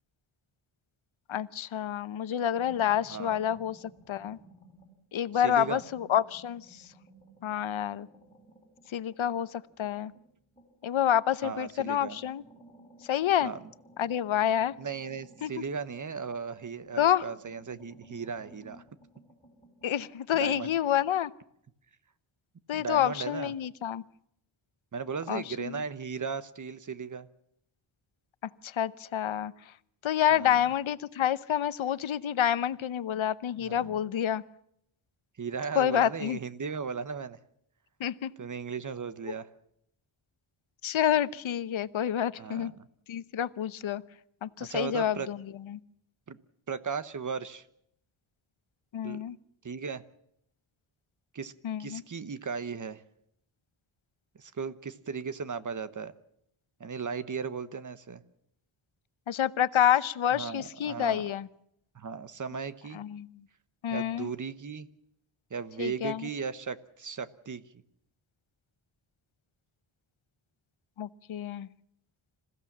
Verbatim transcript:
अच्छा, मुझे लग रहा है लास्ट हाँ। वाला हो सकता है। एक बार सिलिका। वापस ऑप्शंस। हाँ यार, सिलिका हो सकता है। एक बार वापस हाँ रिपीट करना सिलिका। ऑप्शन। सही है। हाँ। अरे वाह यार। नहीं नहीं सिलिका नहीं है, अ, ही, अ, तो उसका सही आंसर ही, हीरा है, हीरा। तो एक ही डायमंड। हुआ ना। तो ये तो डायमंड है ऑप्शन ना। में ही नहीं था। मैंने बोला सही, ऑप्शन। ग्रेनाइट, हीरा, स्टील, सिलिका। अच्छा अच्छा। तो यार हाँ। डायमंड ही तो था इसका, मैं सोच रही थी डायमंड क्यों नहीं बोला, आपने हीरा हाँ बोल दिया। हीरा कोई बोला बात नहीं, नहीं। हिंदी में बोला ना मैंने। तूने इंग्लिश में सोच लिया। चलो ठीक है, कोई बात नहीं। हाँ। तीसरा पूछ लो। अब तो अच्छा सही बता, जवाब प्र, दूंगी मैं। प्र, प्रकाश वर्ष। ल- हम्म। ठीक है। किस हम्म। किसकी इकाई है? इसको किस तरीके से नापा जाता है? यानी लाइट ईयर बोलते हैं ना ऐसे। अच्छा, प्रकाश स- वर्ष हाँ। किसकी इकाई हाँ। है? हाँ समय की, हम्म। या हम्म, दूरी की, या ठीक वेग है। की, या शक्ति शक्ति की। ओके।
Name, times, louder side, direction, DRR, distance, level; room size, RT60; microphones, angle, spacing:
voice 1, 1.3-3.8 4.1-4.4 5.1-6.8 7.4-8.1 8.9-10.1 10.8-12.4 13.1-13.5 14.0-14.7 15.4-15.5 17.0-17.2 19.8-21.3 22.7-24.0 25.3-25.7 28.6-29.5 30.0-34.4 35.8-36.4 38.0-38.3 39.3-39.4 40.8-42.7 43.1-44.0 44.4-45.4 45.7-45.8 48.9-49.4 51.6-52.0 59.3-61.5 62.9-63.3 63.8-64.3 65.8-66.3 71.0-71.7, left 10 dB, 75° left, 15 dB, 0.9 m, -28 dB
sound 1, 2.5-5.0 5.3-10.9 11.4-16.4 16.8-20.1, right 1 dB, 15° left, 4.3 m, -57 dB
voice 2, 3.1-3.4 5.3-5.8 11.4-12.2 13.4-13.7 14.8-18.8 20.3-20.7 22.7-23.5 24.9-27.3 30.3-30.7 33.6-34.0 35.4-37.4 38.4-39.5 42.4-42.8 44.6-45.3 46.3-46.4 46.7-47.7 49.0-49.2 49.6-50.0 51.3-51.5 51.8-53.0 54.4-56.1 56.8-58.2 60.3-61.3 61.9-63.0 63.9-64.9 65.5-67.6, right 5 dB, 40° right, 14 dB, 1.2 m, -36 dB
27.0 x 15.5 x 7.3 m, 0.73 s
wide cardioid pair, 115°, 48 cm